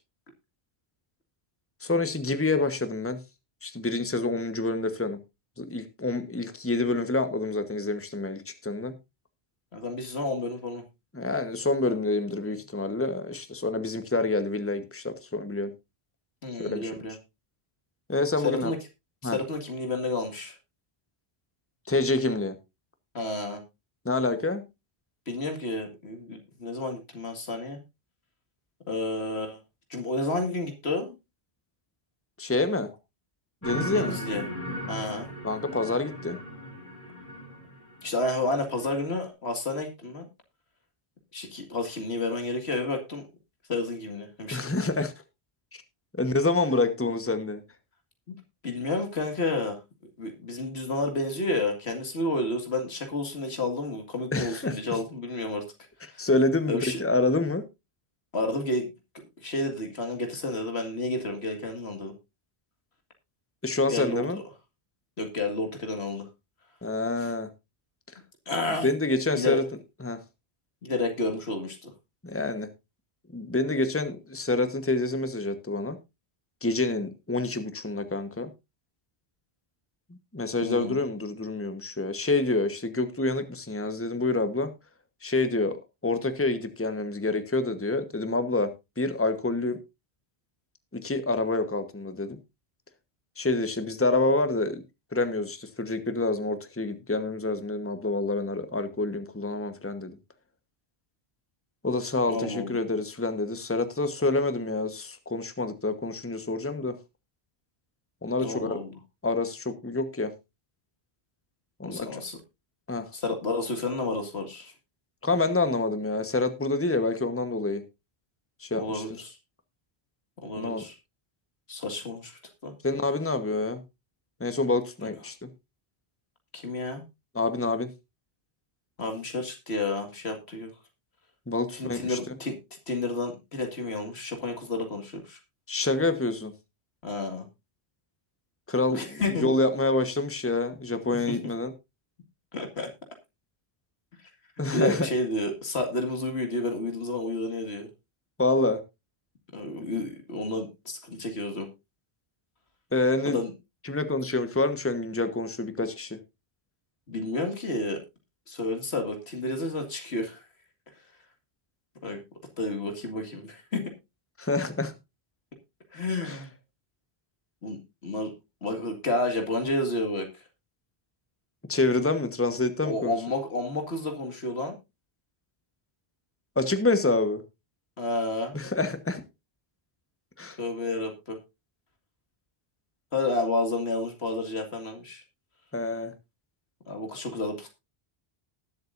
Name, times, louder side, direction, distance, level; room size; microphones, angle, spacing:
voice 1, 1.8-3.2 3.6-5.2 5.6-8.9 11.1-15.7 16.6-16.9 18.1-18.7 19.2-19.4 21.9-22.5 24.0-24.7 32.4-32.9 33.6-34.2 35.4-36.4 44.5-45.1 45.7-45.8 46.1-47.6 54.3-54.8 56.2-57.6 63.6-64.4 66.8-67.5 68.8-69.6 70.0-70.2 72.2-72.7 73.3-76.0 76.6-78.5 80.3-84.7 85.2-89.8 90.9-92.4 93.4-94.8 95.1-100.2 101.8-107.0 108.2-108.8 109.2-110.3 111.8-112.1 112.9-113.1 115.2-117.8 118.6-119.0 120.5-120.8 122.8-123.8 124.4-125.5 127.3-127.9 131.5-132.2 135.7-136.5 138.7-141.7 144.6-145.1 148.4-148.8 152.9-153.4 153.8-156.2 164.4-164.9 166.2-166.4 171.7-173.2 176.6-177.4 178.5-179.2 180.4-180.6 185.7-186.1, left 2 dB, 15° left, 1.2 m, -27 dB
voice 2, 9.7-10.8 16.4-17.2 18.4-18.8 19.2-20.5 23.1-23.6 25.3-27.8 28.9-29.6 29.9-31.1 33.9-34.4 34.9-35.3 38.0-40.3 41.3-43.2 43.7-44.6 48.6-49.8 50.2-55.6 56.1-56.3 56.7-57.0 58.3-58.9 59.4-62.1 63.9-64.4 65.2-66.3 68.5-68.9 69.3-69.6 70.8-71.9 80.6-81.0 102.3-102.8 108.4-108.9 111.8-112.4 113.1-114.7 118.7-119.4 120.4-120.9 121.7-122.3 122.6-122.7 126.5-127.0 129.0-130.7 131.7-132.5 132.9-135.4 137.0-137.5 138.9-139.5 142.5-142.9 144.7-147.9 149.5-151.7 153.3-153.5 157.1-158.0 158.5-160.4 162.0-162.2 162.6-163.8 165.9-166.5 167.6-168.3 168.6-170.3 172.8-174.8 178.0-178.6 180.6-181.4 183.1-185.2 186.9-187.7, left 2 dB, 90° left, 2.4 m, -30 dB
sound 1, 33.6-39.1, equal, 50° left, 3.4 m, -37 dB
19.5 x 7.8 x 2.6 m
omnidirectional pair, 1.1 m